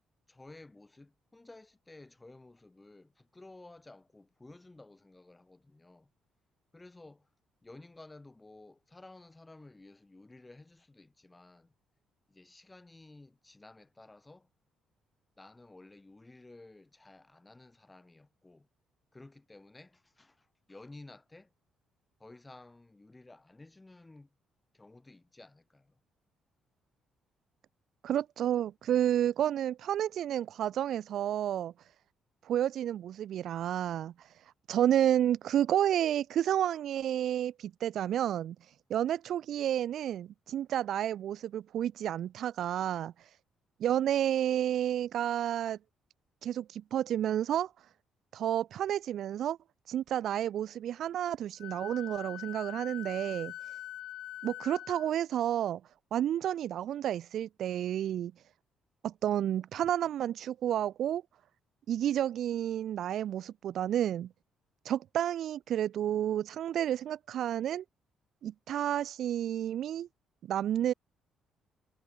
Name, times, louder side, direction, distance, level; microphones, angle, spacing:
voice 1, 0.3-6.1 6.7-7.3 7.6-11.7 12.3-14.5 15.4-18.7 19.1-21.5 22.2-24.3 24.7-26.0, left 2 dB, 15° left, 7.4 m, -54 dB
voice 2, 28.0-31.7 32.5-34.1 34.7-38.6 38.9-43.1 43.8-45.8 46.4-47.7 48.3-49.6 49.9-53.5 54.4-55.8 56.1-58.3 59.0-61.2 61.9-64.3 64.9-67.8 68.4-70.1 70.5-70.9, right 11 dB, 65° right, 0.3 m, -30 dB
Wind instrument woodwind instrument, 51.6-55.1, left 13 dB, 80° left, 1.0 m, -43 dB
cardioid pair, 130°, 0 cm